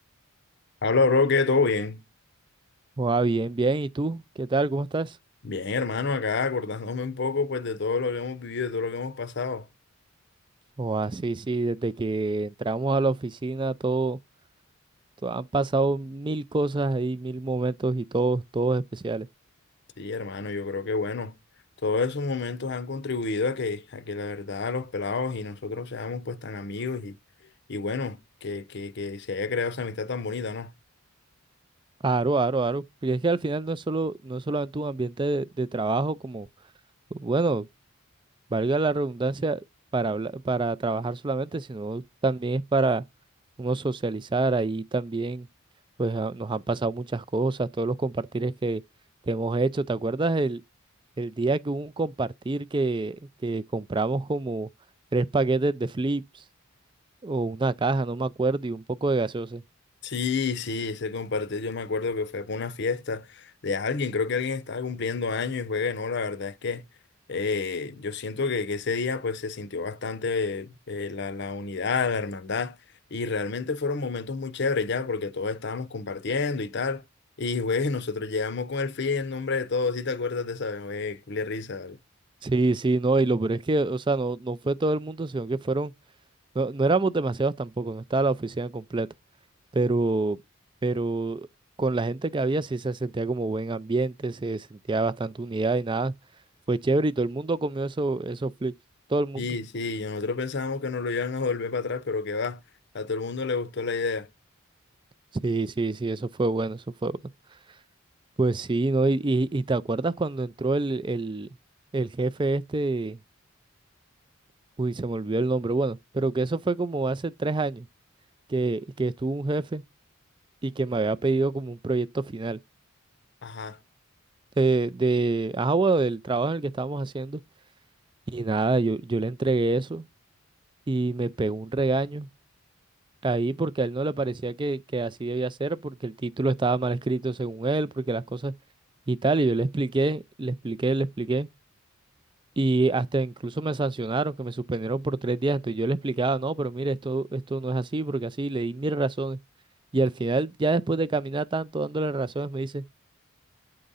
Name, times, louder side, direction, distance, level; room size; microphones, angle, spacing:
voice 1, 0.8-2.0 5.4-9.7 20.0-21.3 21.8-27.2 27.7-30.7 60.0-66.8 67.3-72.8 73.1-77.0 77.4-82.0 99.4-102.6 102.9-104.3 123.4-123.8, left 4 dB, 50° left, 0.7 m, -29 dB
voice 2, 3.0-5.2 10.8-14.2 15.2-19.3 32.0-36.5 37.1-37.7 38.5-39.6 39.9-43.0 43.6-45.5 46.0-48.8 49.3-50.6 51.2-54.7 55.1-56.4 57.2-59.6 82.4-85.9 86.6-89.1 89.7-90.4 90.8-91.5 91.8-96.1 96.7-98.7 99.1-99.4 105.4-107.2 108.4-111.5 111.9-113.2 114.8-117.9 118.5-119.8 120.6-122.6 124.6-127.4 128.3-130.1 130.9-132.3 133.2-138.5 139.1-141.5 142.6-149.4 149.9-152.8, right 3 dB, 20° right, 0.4 m, -26 dB
9.1 x 3.8 x 5.5 m
head